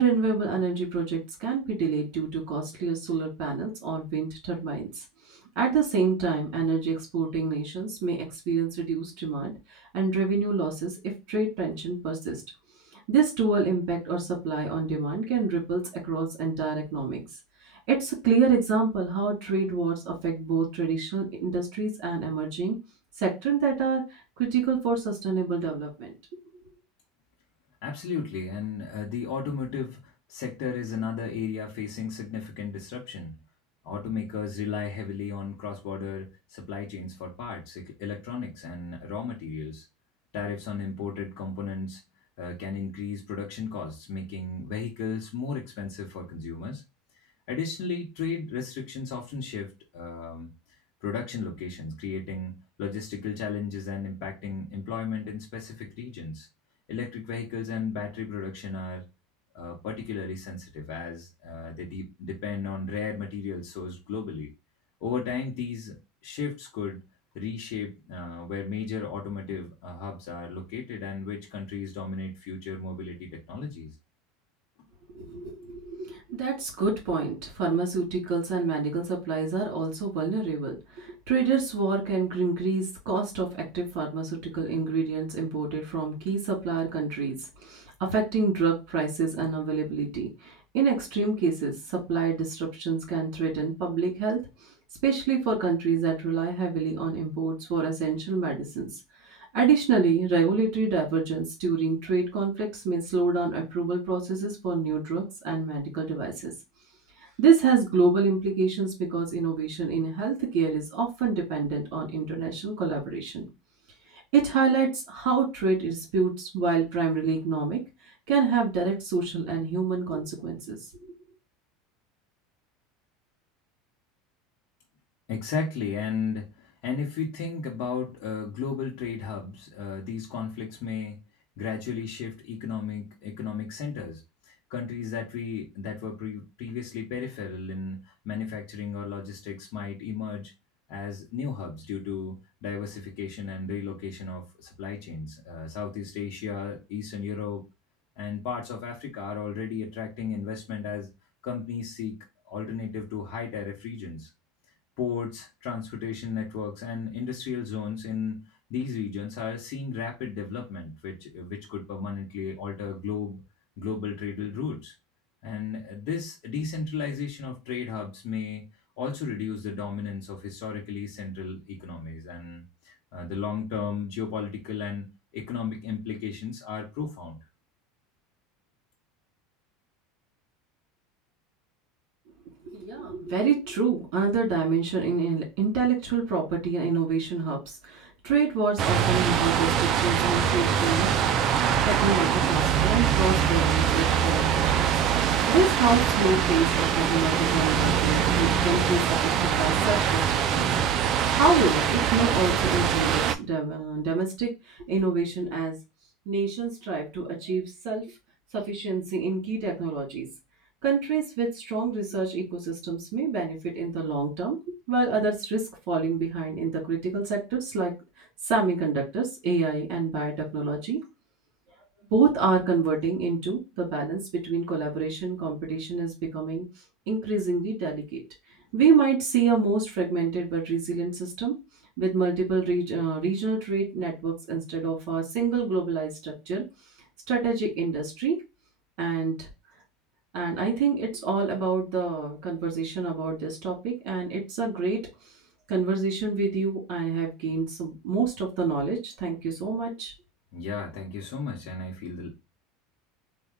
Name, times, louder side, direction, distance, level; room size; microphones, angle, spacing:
voice 1, 0.0-5.0 5.6-8.2 8.5-10.9 11.3-12.4 13.1-17.2 17.9-22.8 23.2-26.1 75.1-83.5 83.7-87.4 87.6-94.4 95.0-98.9 99.3-106.5 107.4-113.4 114.3-117.8 118.3-120.8 121.0-121.1 182.6-191.1 191.5-194.9 195.2-200.7 201.3-205.8 206.3-208.0 208.5-210.3 210.8-217.9 218.4-221.0 222.1-226.6 227.1-228.2 228.7-231.5 232.0-236.6 237.3-238.4 239.0-239.5 240.3-245.0 245.7-250.1, right 5 dB, 60° right, 2.0 m, -27 dB
voice 2, 27.8-33.3 33.8-39.8 40.3-42.0 42.4-46.8 47.5-50.5 51.0-56.5 56.9-59.0 59.5-64.5 65.0-65.9 66.2-67.0 67.3-73.9 125.3-131.2 131.6-134.2 134.4-140.5 140.9-147.6 148.2-151.1 151.4-152.2 152.5-154.3 155.0-158.4 158.7-163.4 163.8-164.9 165.4-168.7 169.0-175.1 175.3-177.4 250.5-252.3, left 6 dB, 55° left, 0.9 m, -34 dB
sound 1, 188.8-203.3, right 8 dB, 35° right, 0.3 m, -23 dB
3.6 x 2.2 x 3.5 m
supercardioid pair, 160°, 0 cm